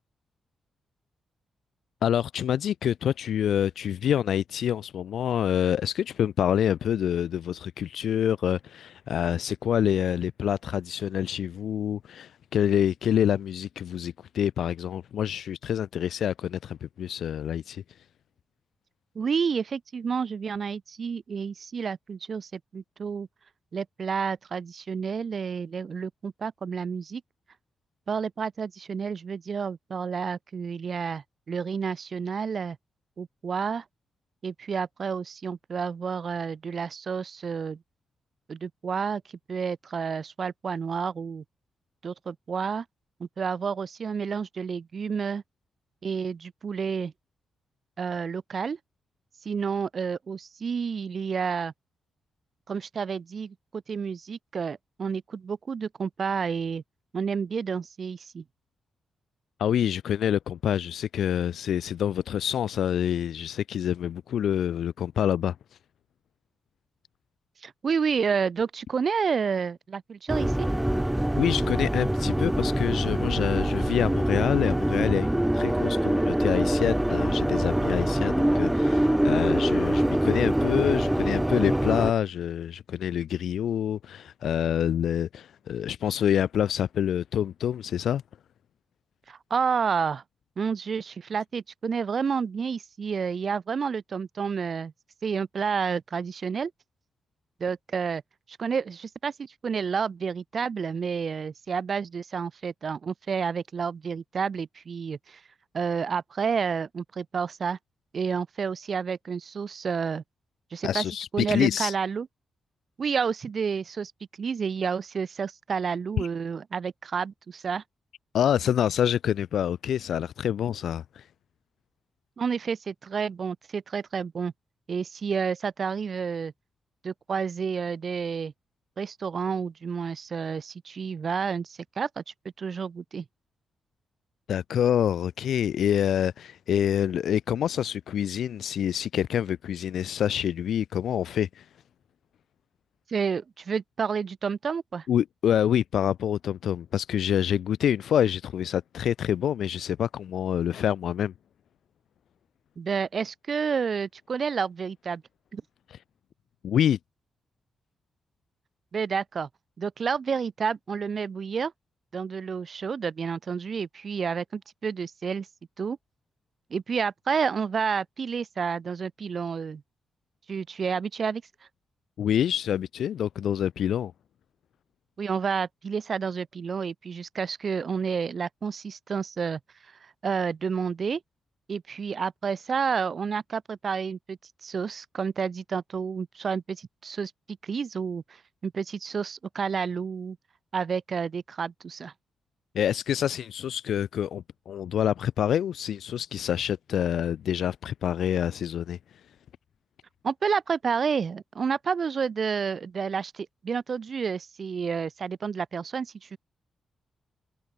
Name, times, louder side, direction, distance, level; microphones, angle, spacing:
voice 1, 2.0-17.8 59.6-65.6 71.4-75.3 75.5-88.2 110.8-111.9 116.2-116.3 118.3-121.2 134.5-141.6 145.1-151.3 156.6-157.0 172.2-174.1 192.7-199.0, left 9 dB, 75° left, 0.4 m, -27 dB
voice 2, 19.1-23.3 23.7-27.2 28.1-32.8 33.2-33.8 34.4-37.8 38.5-39.2 39.5-41.4 42.0-42.8 43.2-45.4 46.0-47.1 48.0-48.8 49.4-51.7 52.7-56.8 57.1-58.4 67.6-70.7 89.3-90.2 90.6-94.9 95.2-96.7 97.6-98.2 98.6-105.4 105.7-107.8 108.1-110.2 110.7-111.0 111.3-112.3 113.0-114.1 114.4-117.8 122.4-124.5 124.9-126.5 127.0-128.5 129.0-132.2 132.6-133.2 143.1-145.1 152.8-155.2 155.5-155.6 158.9-159.5 159.8-161.7 162.1-165.5 165.8-166.0 166.7-169.8 170.5-171.4 175.2-179.6 180.2-181.2 181.7-187.3 187.6-188.2 188.6-190.4 190.7-192.1 200.2-206.4, right 6 dB, 40° right, 0.7 m, -30 dB
rodeo tonal experiment, 70.3-82.1, right 1 dB, 5° right, 0.9 m, -24 dB
wide cardioid pair, 165°, 0 cm